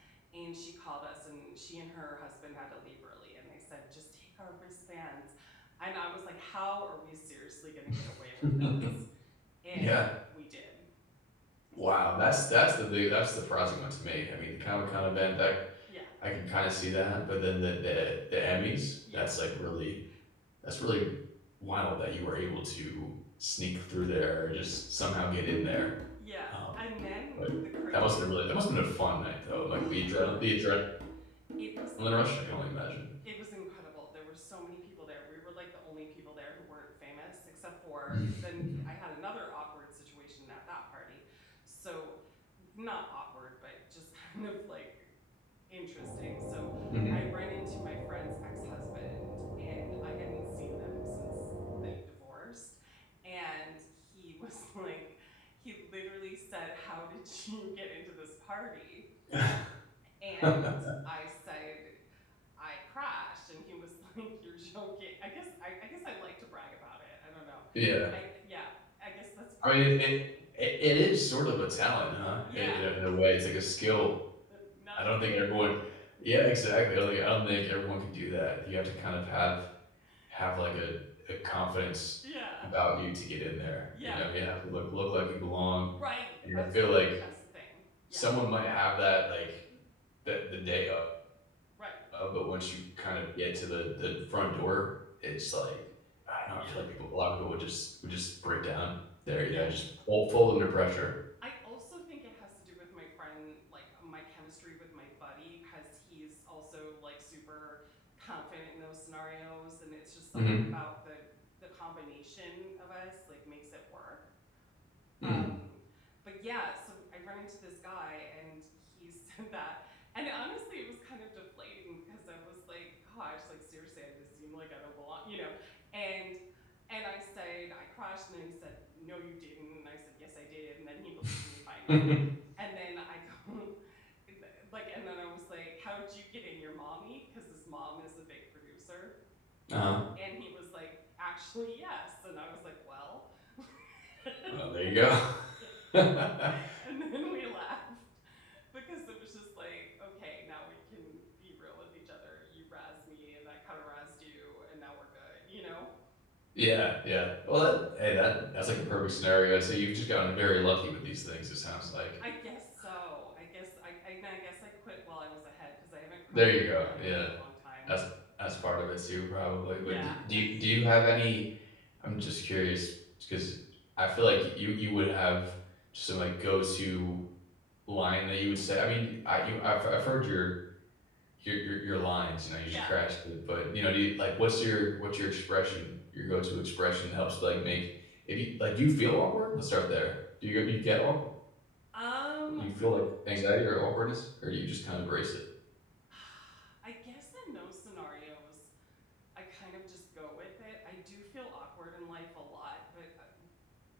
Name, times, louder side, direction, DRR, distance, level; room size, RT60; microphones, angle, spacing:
voice 1, 0.0-8.8 9.6-10.0 10.3-10.8 12.0-12.1 15.9-16.1 19.1-19.4 20.0-20.2 26.2-28.2 29.7-30.5 31.2-31.3 31.6-31.9 33.2-42.2 42.6-45.1 45.7-51.3 51.6-59.0 60.2-60.8 61.0-67.8 68.1-68.7 69.0-69.8 70.2-70.3 72.5-72.9 74.5-75.4 75.8-76.2 78.8-78.9 80.0-80.3 82.2-82.7 83.9-84.5 85.9-86.7 87.2-87.8 88.1-88.3 91.8-92.0 96.6-96.8 99.4-99.7 101.4-114.2 115.2-132.1 132.6-139.1 140.2-140.9 141.2-144.9 145.6-145.7 146.5-155.9 162.2-166.4 166.8-168.0 169.8-170.4 182.7-182.9 191.9-192.7 196.1-198.6 199.3-203.5, equal, 5° right, -6 dB, 3.0 m, -47 dB
voice 2, 8.4-8.9 9.7-10.0 11.8-15.6 16.2-20.0 20.6-21.1 21.6-23.1 23.4-25.9 26.5-26.7 27.4-27.5 27.9-30.8 32.0-33.1 38.1-38.3 38.6-38.7 46.9-47.2 59.3-59.8 60.4-60.9 67.7-68.1 69.6-70.2 70.5-74.2 75.0-79.7 80.3-81.0 81.2-82.2 82.7-85.9 86.5-87.2 88.1-89.6 90.2-91.1 92.1-94.9 95.2-95.8 96.3-96.8 97.1-98.9 99.3-99.8 100.1-101.1 110.3-110.7 115.2-115.4 131.2-131.5 131.9-132.3 139.7-140.0 144.5-145.6 145.9-146.8 156.5-162.1 166.3-167.3 167.9-168.0 168.4-171.5 172.0-172.9 173.3-173.6 174.0-175.5 175.9-177.2 177.9-180.5 181.4-187.9 188.3-190.1 190.4-191.3 192.6-195.4, left 1 dB, 35° left, -10 dB, 4.0 m, -31 dB
sound 1, 24.0-28.4 28.7-32.0, right 4 dB, 45° right, 2.4 m, -43 dB
sound 2, 46.0-51.9, equal, 20° right, 4.7 m, -42 dB
9.1 x 7.9 x 4.9 m, 0.69 s
head